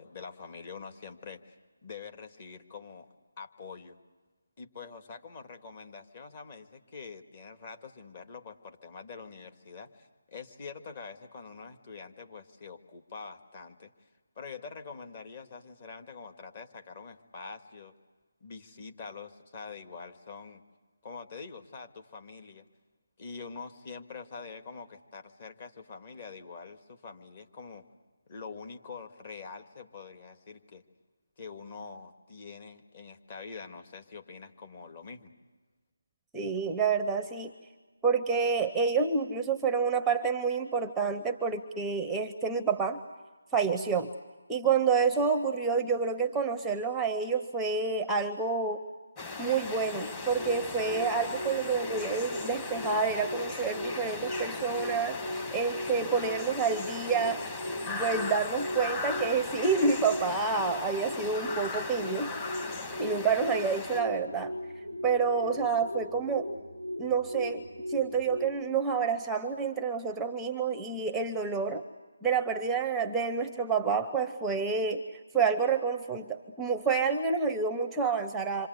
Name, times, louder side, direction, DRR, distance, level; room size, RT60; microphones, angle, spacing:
voice 1, 0.0-1.6 1.8-3.1 3.4-4.0 4.6-13.9 14.4-17.9 18.4-20.6 21.0-22.6 23.2-27.8 28.3-30.8 31.4-35.3, left 5 dB, 35° left, 5 dB, 1.9 m, -45 dB
voice 2, 36.3-37.5 38.0-43.0 43.5-44.1 44.5-48.9 49.4-57.5 57.9-62.3 63.0-66.5 67.0-71.8 72.2-78.7, right 5 dB, 5° right, 7 dB, 0.7 m, -29 dB
sound 1, 49.2-64.0, left 3 dB, 15° left, 1.6 m, -38 dB
sound 2, 50.1-68.5, left 1 dB, 80° left, 6.2 m, -39 dB
27.5 x 26.0 x 8.0 m, 1.3 s
figure-of-eight pair, 160°, 0 cm